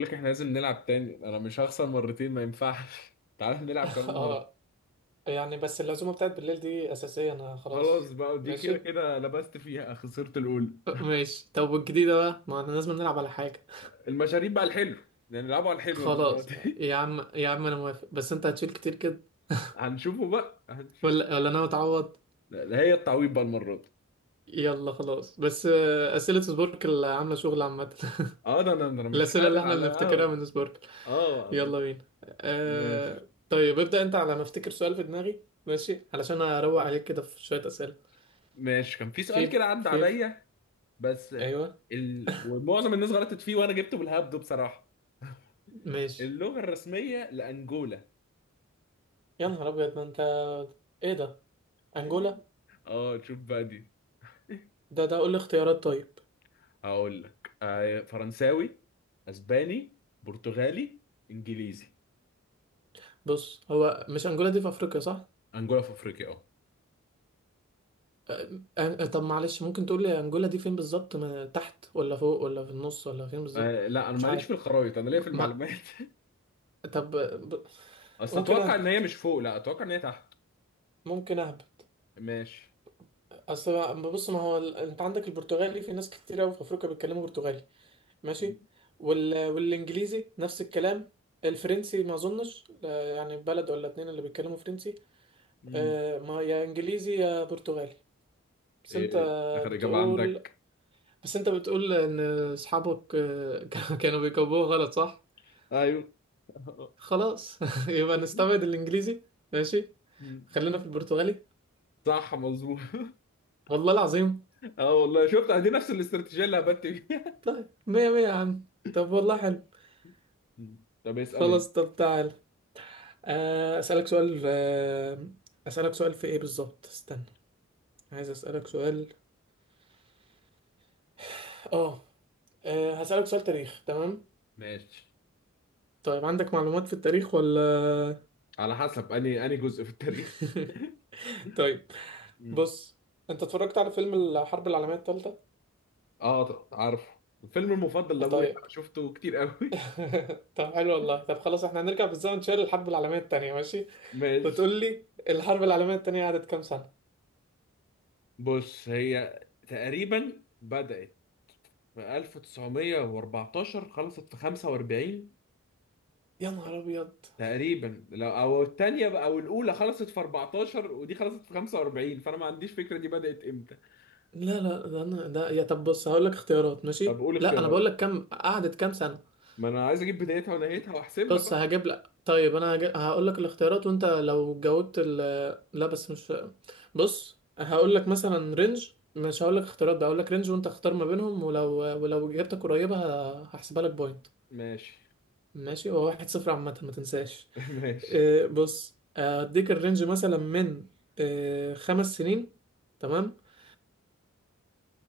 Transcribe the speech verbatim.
لك احنا لازم نلعب تاني، انا مش هخسر مرتين، ما ينفعش. تعال نلعب كمان مرة. اه يعني بس العزومة بتاعت بالليل دي أساسية، أنا خلاص خلاص. بقى دي كده ماشي. كده لبست فيها، خسرت الأولى. ماشي، طب والجديدة بقى، ما احنا لازم نلعب على حاجة. المشاريب بقى الحلو، يعني نلعبوا على الحلو المرة خلاص دي. يا عم، يا عم أنا موافق، بس أنت هتشيل كتير كده هنشوفه بقى، هنشوف. ولا ولا أنا متعوض؟ لا لا، هي التعويض بقى المرة دي. يلا خلاص، بس آه، أسئلة سبوركل عاملة شغل عامة. اه، ده انا ده انا الأسئلة اللي متحرق احنا على بنفتكرها قوي. من سبوركل. اه يلا بينا. ماشي. أه... طيب ابدأ أنت على ما أفتكر سؤال في دماغي، ماشي، علشان أروق عليك كده في شوية أسئلة. ماشي، كان في سؤال كده في عدى في عليا بس. أيوه. ال... ومعظم الناس غلطت فيه وانا جبته بالهبد بصراحة. ماشي. اللغة الرسمية لأنجولا. يا نهار أبيض، ما أنت إيه ده؟ أنجولا؟ اه، تشوف بقى دي. ده ده قول لي اختيارات طيب. هقول لك آه فرنساوي، اسباني، برتغالي، انجليزي. بص، هو مش أنجولا دي في أفريقيا صح؟ انجولا في افريقيا، اه. أه أه طب معلش، ممكن تقول لي أنجولا دي فين بالظبط، ما- تحت ولا فوق ولا في النص ولا فين بالظبط؟ آه، لا انا مش ماليش في عارف. الخرايط، انا ليا في ما المعلومات. طب ب... اصل ممكن اتوقع ان هي أهبط. مش فوق، لا اتوقع ان هي تحت. ممكن أهبط. ماشي. أصل بص، ما هو ال- أنت عندك البرتغالي، في ناس كتير أوي في أفريقيا بيتكلموا برتغالي. ماشي. وال... والإنجليزي نفس الكلام. الفرنسي ما أظنش، آه، يعني بلد ولا اتنين اللي بيتكلموا فرنسي. امم آه، ما يا إنجليزي يا برتغالي. بس أنت ايه اخر اجابة بتقول عندك؟ بس انت بتقول ان اصحابك آه، كانوا بيجاوبوها غلط صح؟ ايوه. خلاص. يبقى نستبعد الانجليزي. ماشي. مم. خلينا في البرتغالي. صح، مظبوط. والله العظيم. اه والله، شفت دي نفس الاستراتيجية اللي هبت فيها. طيب مية مية يا عم. طب والله حلو. مم. طب اسأل انت. خلاص طب تعال. آه، اسألك سؤال آه، اسألك سؤال في ايه بالظبط، استنى. عايز اسألك سؤال. اه آه، هسألك سؤال تاريخ، تمام. ماشي. طيب عندك معلومات في التاريخ ولا؟ على حسب اني اني جزء في التاريخ. طيب مم. بص، انت اتفرجت على فيلم الحرب العالمية الثالثة؟ اه، عارف. الفيلم المفضل لابويا، طيب. انا شفته كتير قوي. طب حلو والله. طب خلاص احنا هنرجع بالزمن شوية للحرب العالمية التانية، ماشي. ماشي. وتقول لي الحرب العالمية التانية قعدت كام سنة؟ بص، هي تقريبا بدأت في ألف وتسعمية وأربعتاشر، خلصت في خمسة وأربعين. يا نهار أبيض. تقريبا، لو او الثانيه بقى او الاولى خلصت في أربعتاشر ودي خلصت في خمسة وأربعين، فانا ما عنديش فكره دي بدأت امتى. لا لا، ده أنا ده يا طب بص، هقول لك اختيارات طب ماشي. قول لا أنا بقول اختيارات. لك كام قعدت كام سنة. ما انا عايز اجيب بدايتها ونهايتها واحسبها بص بقى. هجيب لك، طيب أنا هجيب... هقول لك الاختيارات وأنت لو جاوبت ال... لا بس مش. بص هقول لك مثلا رينج، مش هقول لك اختيارات بقى، هقول لك رينج وأنت اختار ما بينهم، ولو ولو إجابتك قريبة ه- هحسبها لك بوينت. ماشي. ماشي، هو واحد صفر عامة ما تنساش. ماشي. آه، بص اديك الرينج مثلا من آه، خمس سنين، تمام،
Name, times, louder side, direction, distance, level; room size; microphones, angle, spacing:
voice 1, 0.0-3.1 3.4-4.4 7.7-11.0 14.0-15.0 15.3-16.7 19.8-21.2 22.5-23.8 28.4-30.2 31.1-31.7 32.7-33.0 38.6-40.3 41.0-41.5 41.9-44.8 45.2-45.4 46.2-48.0 52.1-52.2 52.9-53.8 54.2-54.6 56.8-57.3 57.6-58.7 59.3-59.9 60.2-61.0 61.3-61.9 65.5-66.4 73.5-76.1 78.2-80.2 82.2-82.6 95.6-95.9 98.9-99.3 99.6-100.3 105.7-106.1 106.5-106.9 108.1-108.4 110.2-110.5 112.1-113.1 114.6-117.4 118.8-119.0 120.6-120.8 121.0-121.6 134.6-135.0 138.6-140.3 140.8-140.9 141.4-141.6 142.4-142.6 146.2-147.1 147.5-148.5 149.0-149.8 154.1-154.5 158.4-161.1 162.0-165.3 167.4-173.8 177.1-177.8 179.6-181.5 194.5-195.0 197.6-198.1, left 5 dB, 45° left, 0.4 m, -30 dB
voice 2, 3.8-4.4 5.3-7.8 8.4-8.8 10.9-13.9 16.0-19.2 19.5-19.7 21.0-22.1 24.5-28.3 29.1-31.1 31.5-32.0 32.4-33.2 33.5-35.4 35.7-37.9 39.4-39.5 39.9-40.1 41.4-41.7 42.3-42.5 45.7-46.2 49.4-50.7 51.0-51.3 51.9-52.4 54.9-56.1 62.9-65.2 68.3-73.7 74.2-74.4 75.3-75.5 76.8-78.7 81.1-81.6 83.3-87.6 88.2-88.6 89.0-91.1 91.4-95.0 95.7-97.9 98.9-100.4 101.2-105.1 107.0-109.2 109.5-109.9 110.2-111.4 113.7-114.4 117.5-118.6 118.9-119.6 121.4-122.3 122.8-125.3 125.7-127.3 128.1-129.1 131.2-132.0 132.6-134.2 136.0-138.2 140.1-140.7 141.1-142.9 143.3-145.4 148.3-148.5 149.7-156.9 166.4-167.1 174.3-177.1 177.4-179.2 181.3-182.0 182.3-187.3 187.6-188.9 189.2-194.2 195.5-197.8 198.1-198.9 199.2-200.9 201.2-202.5 203.0-203.3, right 2 dB, 25° right, 0.4 m, -28 dB
6.6 x 4.6 x 3.0 m
head